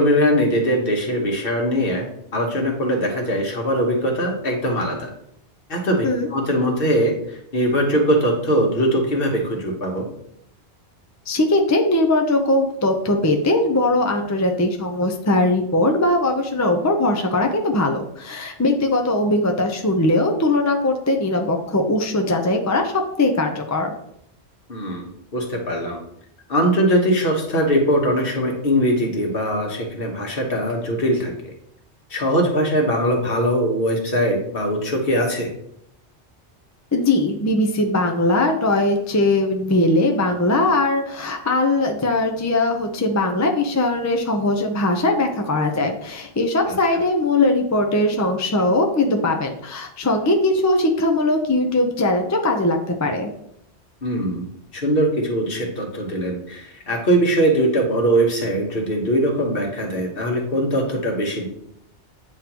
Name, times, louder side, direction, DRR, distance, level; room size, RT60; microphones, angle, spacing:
voice 1, 0.0-2.1 2.3-5.1 5.7-10.1 24.7-26.0 26.5-31.3 32.1-35.5 46.7-47.0 54.0-54.4 54.7-61.5, equal, 55° left, 1 dB, 1.4 m, -21 dB
voice 2, 11.3-22.9 23.2-23.9 36.9-53.3, left 2 dB, 20° left, 3 dB, 0.5 m, -20 dB
8.8 x 3.8 x 2.9 m, 0.73 s
omnidirectional pair, 1.2 m